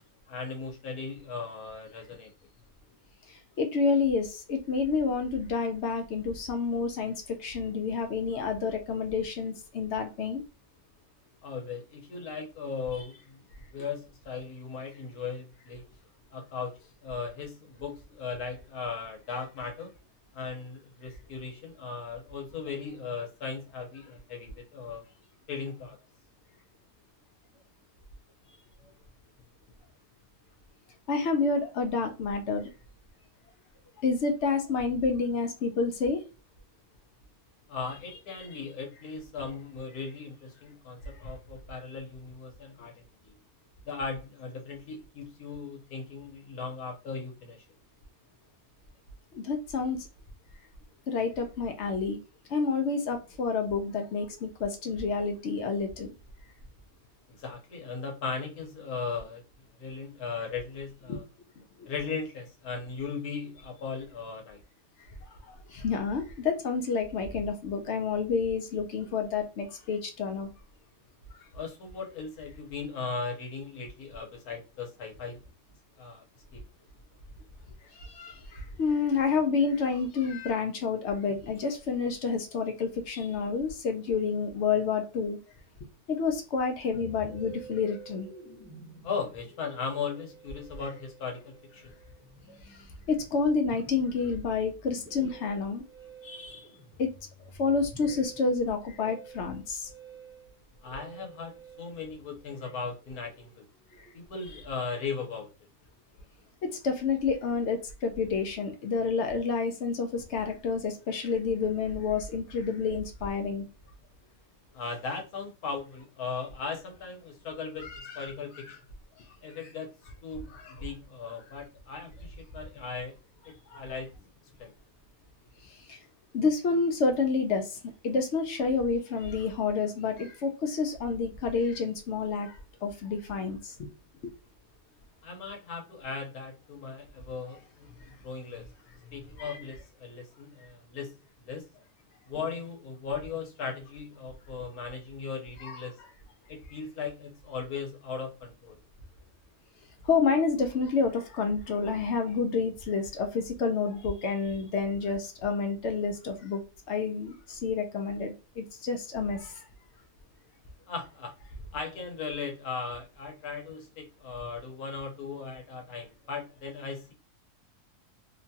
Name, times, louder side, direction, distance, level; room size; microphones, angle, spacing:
voice 1, 0.3-2.3 11.4-13.4 13.7-15.8 16.3-16.7 17.0-19.9 20.3-25.0 25.5-26.0 37.7-43.3 43.8-47.6 57.4-59.4 59.8-61.2 61.8-64.6 71.5-75.4 76.0-76.2 76.5-76.6 89.0-91.9 100.8-103.7 104.1-105.5 114.7-118.8 119.4-119.9 120.2-123.2 123.4-124.1 124.6-124.7 135.2-138.7 139.1-141.7 142.3-145.9 146.5-148.8 160.9-161.3 161.7-167.1, left 5 dB, 80° left, 1.3 m, -38 dB
voice 2, 3.3-10.4 31.1-32.7 34.0-36.2 38.4-38.5 49.3-50.1 51.1-52.2 52.5-56.1 61.1-61.2 61.8-61.9 65.3-70.5 71.3-71.4 77.9-85.4 86.1-88.3 92.5-95.8 96.2-96.7 97.0-97.1 97.6-99.9 104.0-104.1 106.6-113.7 117.8-118.8 120.5-120.7 123.7-123.9 125.6-126.0 126.3-133.9 134.2-134.3 139.4-139.6 145.6-145.9 150.0-156.6 156.9-159.7, left 5 dB, 65° left, 0.7 m, -29 dB
Musical instrument, 86.9-104.5, right 4 dB, 10° right, 0.9 m, -51 dB
2.9 x 2.3 x 2.6 m
omnidirectional pair, 1.5 m